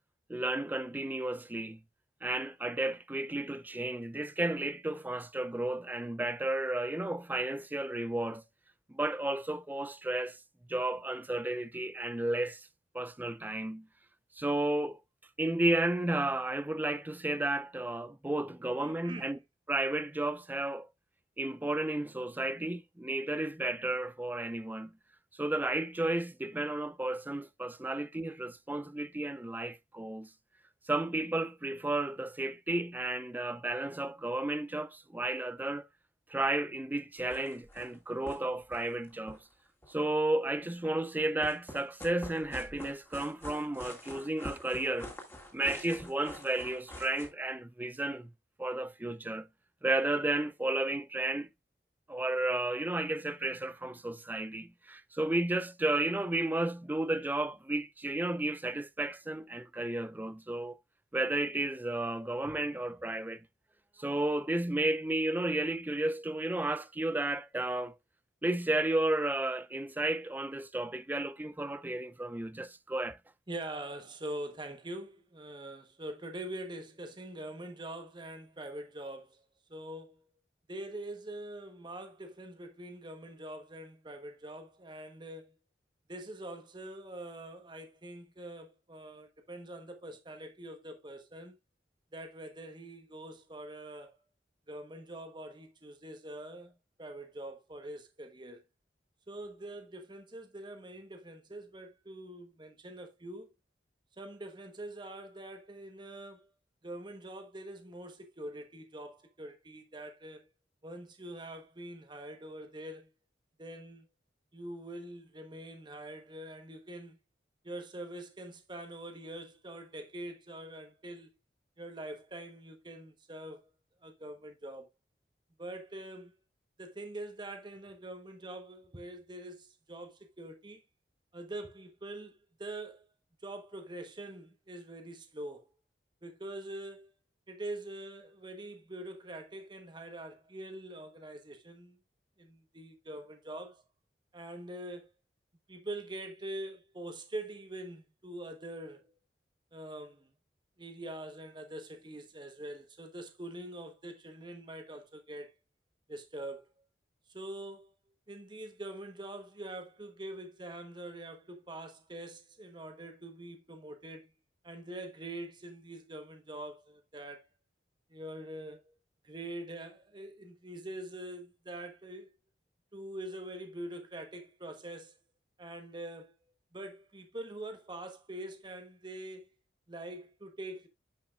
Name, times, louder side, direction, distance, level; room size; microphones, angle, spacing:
voice 1, 0.3-1.8 2.2-8.4 8.9-10.4 10.7-12.7 12.9-13.9 14.3-15.0 15.4-19.4 19.7-20.9 21.4-24.9 25.3-30.3 30.9-35.9 36.3-39.4 39.9-45.1 45.5-48.3 48.6-49.5 49.8-51.5 52.1-60.8 61.1-63.4 64.0-67.9 68.4-73.2, right 2 dB, 10° right, 0.4 m, -33 dB
voice 2, 18.8-19.3 73.5-79.4 79.7-80.2 80.7-85.5 86.1-91.6 92.1-94.2 94.7-96.7 97.0-98.6 99.3-103.5 104.2-106.5 106.8-110.5 110.8-113.1 113.6-114.1 114.5-117.2 117.6-121.3 121.8-123.6 124.0-124.9 125.6-126.3 126.8-130.8 131.3-133.1 133.4-135.7 136.2-137.1 137.5-142.0 142.4-143.8 144.3-145.1 145.7-149.1 149.7-150.3 150.8-155.5 156.1-156.7 157.3-157.9 158.3-164.3 164.6-167.5 168.1-169.0 169.2-172.3 172.9-175.1 175.6-176.3 176.7-179.5 179.9-180.9, right 1 dB, 25° right, 1.0 m, -44 dB
Footsteps - Gritty Soil - Walk Fast then Run, 37.3-38.0 38.3-38.4 38.6-40.0 41.2-47.3, left 1 dB, 15° left, 2.1 m, -46 dB
10.0 x 5.5 x 2.4 m
head